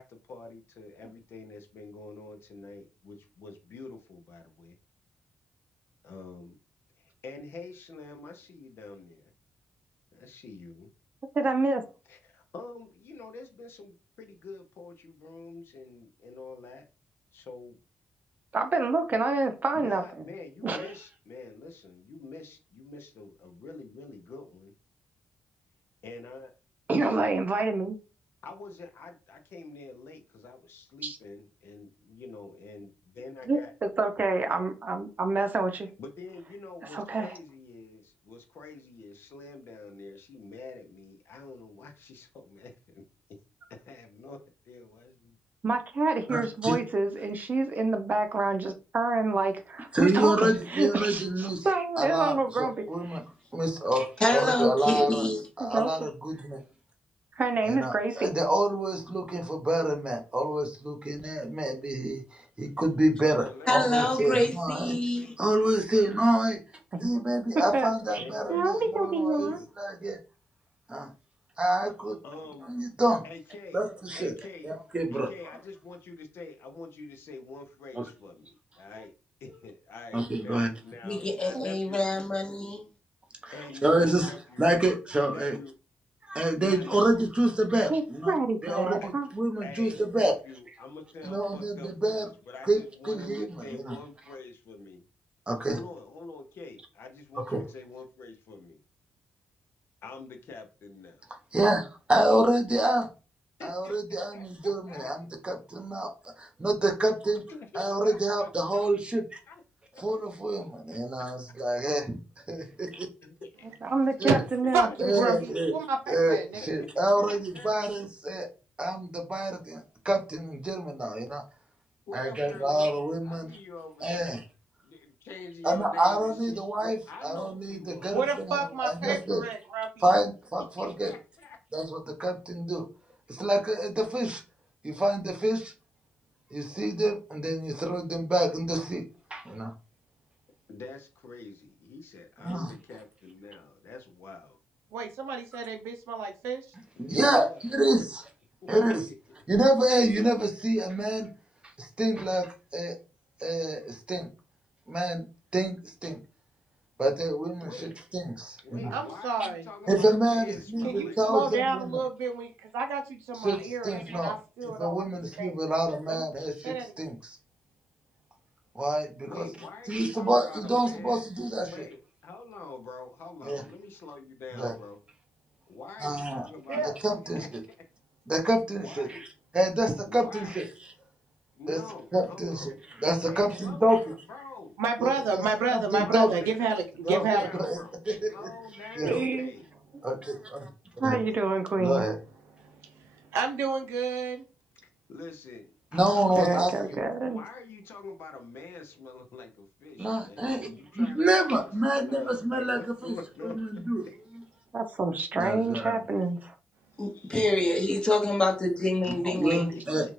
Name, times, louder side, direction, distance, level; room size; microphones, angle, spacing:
voice 1, 0.0-4.7 6.0-6.5 7.2-9.3 10.1-10.9 12.1-16.8 17.3-17.8 19.7-24.7 26.0-26.5 28.4-33.7 36.0-42.7 43.9-44.4 44.7-45.3 63.2-63.9 68.2-68.9 69.4-69.6 72.2-72.7 73.2-73.8 74.1-74.7 75.1-78.5 78.8-79.1 79.4-82.0 83.5-84.6 85.2-85.7 86.5-87.3 89.6-95.0 95.7-98.8 100.0-101.2 103.6-103.9 104.3-105.4 107.5-108.9 109.5-109.6 109.9-110.0 113.2-113.7 114.9-115.0 116.6-116.7 116.9-117.8 122.1-122.9 123.2-124.3 124.8-128.2 128.5-128.8 130.1-130.2 130.8-131.6 140.7-144.6 147.0-147.6 148.6-148.7 149.1-149.2 157.6-157.9 158.6-161.5 169.3-171.2 171.6-175.0 175.7-176.9 177.4-177.5 178.8-179.3 180.1-180.6 181.6-182.8 183.2-184.8 185.9-186.7 187.0-188.0 188.3-189.7 195.1-201.7 202.1-203.5 207.1-207.4 209.0-209.1 209.5-209.8, left 3 dB, 70° left, 0.6 m, -45 dB
voice 2, 11.3-11.9 18.5-20.3 20.6-20.9 26.9-28.0 31.0-31.2 33.4-35.9 36.8-37.4 45.6-53.2 55.6-55.9 57.4-58.3 66.9-67.1 67.5-68.2 68.5-69.6 81.5-81.6 87.9-89.2 113.6-115.4 189.0-189.5 191.0-192.1 196.4-197.4 204.7-206.5, right 3 dB, 45° right, 0.5 m, -28 dB
voice 3, 46.3-46.8 49.9-51.7 52.0-53.2 53.5-55.3 55.6-56.6 57.7-64.9 65.4-66.6 67.0-70.2 70.9-71.1 71.6-72.2 72.6-73.2 73.7-74.3 74.6-75.3 77.9-78.1 80.1-80.7 83.4-85.6 86.2-88.3 88.6-89.0 89.3-90.3 91.2-92.3 92.6-94.0 95.5-95.8 97.3-97.6 101.5-103.1 103.6-106.1 106.4-107.4 107.7-109.4 110.0-112.2 112.5-113.1 114.2-114.4 115.0-115.7 116.1-118.5 118.8-121.4 122.1-123.5 124.0-124.4 125.6-129.4 130.0-131.1 131.7-132.8 133.3-134.4 134.8-135.7 136.5-139.0 139.3-139.7 142.4-142.7 147.0-148.3 148.7-149.1 149.5-151.3 151.8-153.0 153.4-154.3 154.9-155.2 155.5-156.2 157.0-158.9 159.9-162.0 163.4-164.3 164.6-167.4 168.7-169.5 169.8-171.9 173.4-173.6 174.5-174.7 176.0-177.6 178.3-179.3 179.5-180.9 181.7-181.8 182.1-184.0 185.0-185.4 185.7-186.3 187.1-187.8 188.0-188.5 188.8-189.1 190.0-190.7 191.0-191.2 191.8-192.2 195.9-197.0 200.0-203.2 203.4-204.4 205.3-206.0 209.1-210.1, right 1 dB, 25° right, 0.9 m, -28 dB
voice 4, 54.2-55.4 63.7-65.3 81.0-82.8 207.0-209.7, left 1 dB, 25° left, 0.8 m, -26 dB
voice 5, 114.7-116.6 128.1-129.9 144.9-146.6 158.9-159.7 160.8-165.0 165.4-165.6 166.1-166.2 166.6-166.9 176.7-177.0 184.8-187.5 193.3-194.4, right 4 dB, 90° right, 0.4 m, -30 dB
2.5 x 2.3 x 3.1 m
cardioid pair, 60°, 4 cm